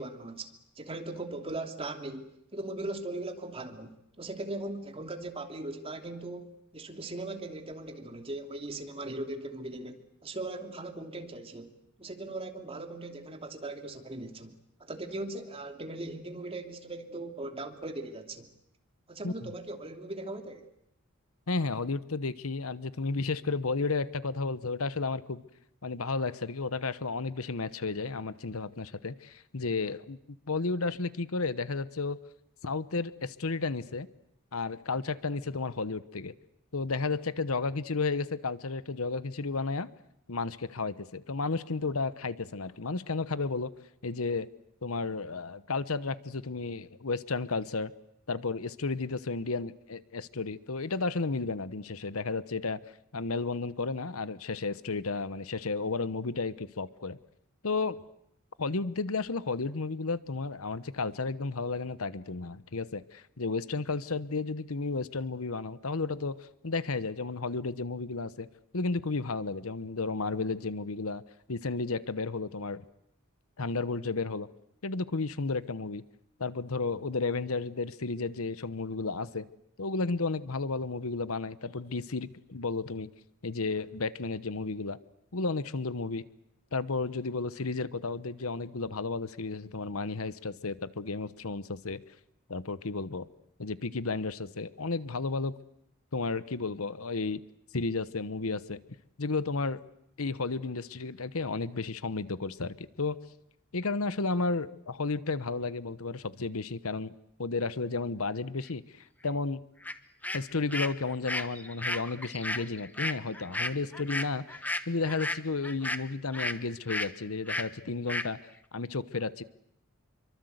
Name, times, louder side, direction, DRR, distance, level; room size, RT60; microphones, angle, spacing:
voice 1, 0.0-11.7 12.0-14.5 14.8-18.5 19.1-20.7, right 2 dB, 25° right, 5 dB, 2.9 m, -39 dB
voice 2, 21.5-25.4 25.8-32.2 32.6-34.1 34.5-36.3 36.7-39.9 40.3-43.7 44.0-44.5 44.8-47.9 48.3-52.8 53.1-57.2 57.6-58.0 58.6-68.5 68.7-71.2 71.5-72.8 73.6-74.5 74.8-76.0 76.4-79.5 79.8-83.1 83.4-85.0 85.3-86.2 86.7-92.0 92.5-93.3 93.6-95.5 96.1-97.4 97.7-98.8 99.2-99.8 100.2-103.2 103.7-107.1 107.4-109.6 110.3-118.4 118.7-119.4, left 3 dB, 75° left, 15 dB, 1.1 m, -33 dB
sound 1, 109.8-109.9 110.2-116.6 116.9-117.1 117.5-117.7 118.1-118.3, left 2 dB, 10° left, 1.1 m, -34 dB
27.5 x 24.0 x 8.1 m, 0.77 s
head